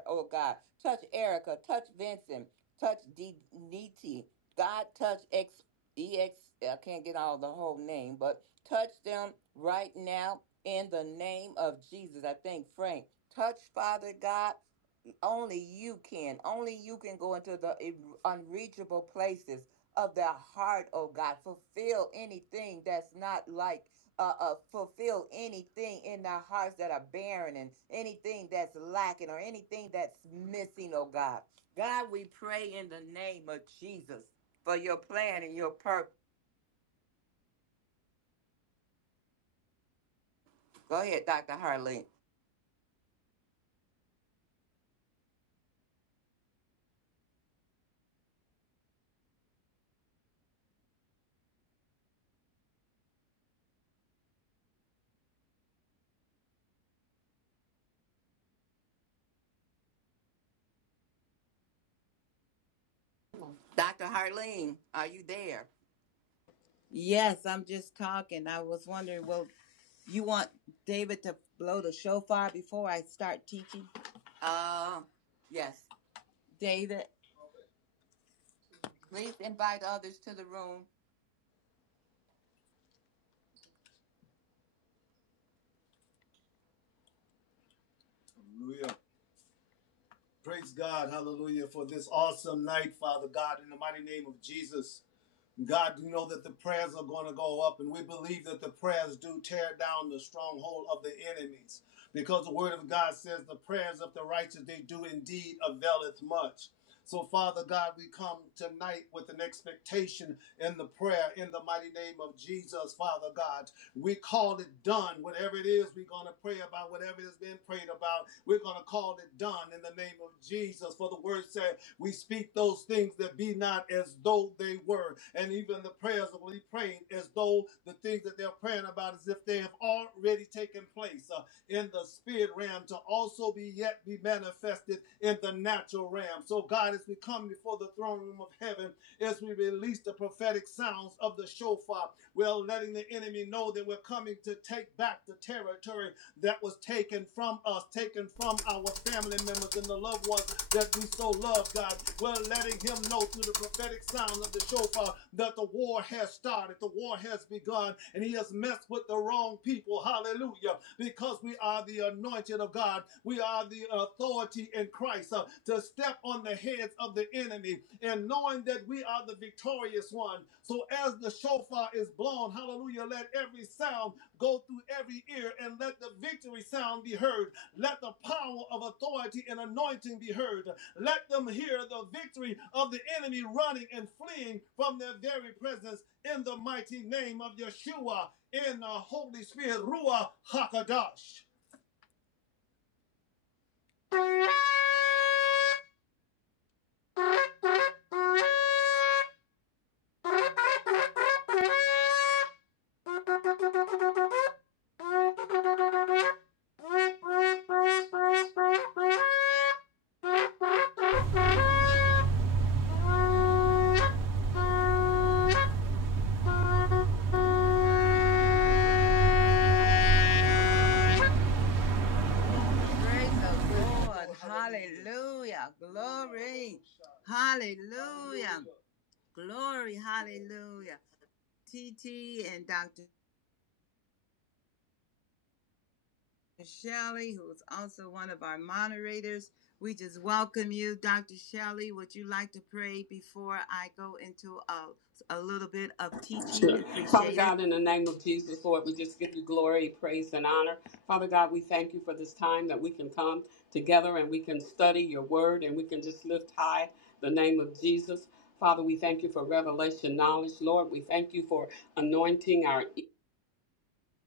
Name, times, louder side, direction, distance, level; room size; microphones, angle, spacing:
voice 1, 0.0-2.5 2.8-4.2 4.6-5.5 6.0-6.3 6.6-8.4 8.7-10.4 10.6-13.0 13.3-14.5 15.0-19.6 19.9-23.8 24.2-31.4 31.8-34.2 34.7-36.1 40.9-42.0 63.3-65.6 74.4-75.1 75.5-75.8 79.1-80.9, right 8 dB, 80° right, 0.5 m, -36 dB
voice 2, 66.9-69.5 70.1-70.5 70.9-74.4 76.6-77.1 77.4-77.6 79.1-79.3 88.5-89.0 90.4-95.0 95.6-106.7 107.1-174.1 174.4-186.0 186.2-191.4 194.1-195.9 197.2-199.4 200.2-202.6 203.1-204.6 205.0-206.4 206.8-209.8 210.2-212.3 212.9-214.2 214.5-215.8 216.4-221.4 222.3-228.8 229.4-231.0 231.7-233.1 236.6-239.5 239.8-244.9 245.3-247.5 248.1-248.2, left 13 dB, 75° left, 1.0 m, -33 dB
Computer keyboard, 148.4-155.1, left 3 dB, 30° left, 1.3 m, -37 dB
sound 1, 211.1-224.1, right 4 dB, 50° right, 0.9 m, -28 dB
voice 3, 246.1-250.8 251.1-253.4 253.7-256.9 257.2-258.2 258.6-263.0, left 4 dB, 45° left, 1.4 m, -29 dB
7.6 x 2.7 x 5.1 m
omnidirectional pair, 1.7 m